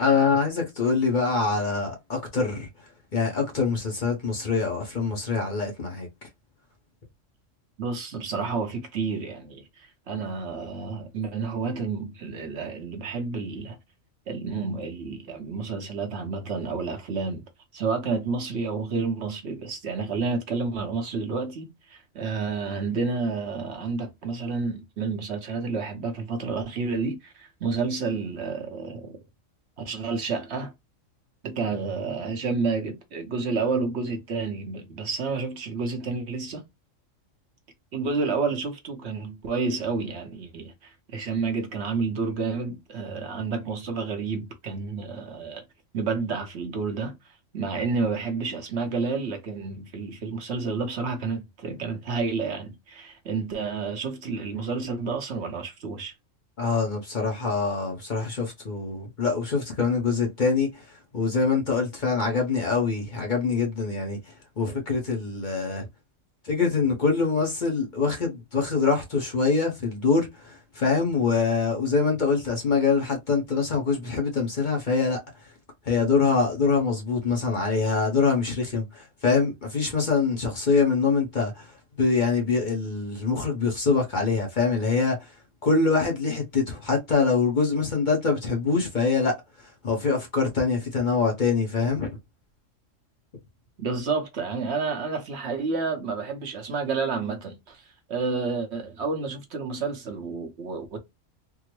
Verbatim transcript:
انا عايزك تقولي بقى على اكتر، يعني اكتر مسلسلات مصرية او افلام مصرية علقت معاك. بص، بصراحة هو في كتير يعني. أنا من هواة الم- ال- ال- اللي بحب ال- الم- المسلسلات عامة أو الأفلام، سواء كانت مصري أو غير مصري. بس يعني خلينا نتكلم على مصر دلوقتي. آه، عندنا عندك مثلا من المسلسلات اللي بحبها في الفترة الأخيرة دي مسلسل آه، أشغال شقة بتاع هشام ماجد، الجزء الأول والجزء التاني. بس أنا ما شفتش الجزء التاني لسه. الجزء الأول اللي شفته كان كويس أوي يعني. هشام ماجد كان عامل دور جامد. آه، عندك مصطفى غريب كان آه، مبدع في الدور ده. مع إني ما بحبش أسماء جلال، لكن في في المسلسل ده بصراحة كانت كانت هايلة يعني. أنت شفت المسلسل ده أصلا ولا ما شفتوش؟ اه انا بصراحة بصراحة شفته، لا وشفت كمان الجزء التاني. وزي ما انت قلت فعلا عجبني قوي، عجبني جدا يعني. وفكرة ال فكرة ان كل ممثل واخد واخد راحته شوية في الدور، فاهم. و... وزي ما انت قلت اسماء جلال، حتى انت مثلا ما كنتش بتحب تمثيلها، فهي لا، هي دورها دورها مظبوط مثلا عليها، دورها مش رخم، فاهم. مفيش مثلا شخصية منهم انت ب- يعني بي المخرج بيغصبك عليها، فاهم. اللي هي كل واحد ليه حتته، حتى لو الجزء مثلا ده انت بتحبوش، فهي لا، هو في افكار تانية، في تنوع تاني، فاهم. بالظبط يعني. أنا أنا في الحقيقة ما بحبش أسماء جلال عامة. آه، أول ما شفت المسلسل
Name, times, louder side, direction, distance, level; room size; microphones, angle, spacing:
voice 1, 0.0-2.7 3.1-6.1 56.6-60.9 61.1-65.9 66.4-75.2 75.8-81.7 82.0-85.3 85.6-92.2, left 4 dB, 40° left, 0.9 m, -24 dB
voice 2, 7.8-13.8 14.3-17.4 17.7-29.2 29.8-30.7 31.4-36.6 37.9-45.6 45.9-47.1 47.5-56.1 93.8-101.0, right 4 dB, 60° right, 1.0 m, -30 dB
3.6 x 2.0 x 3.0 m
omnidirectional pair, 1.3 m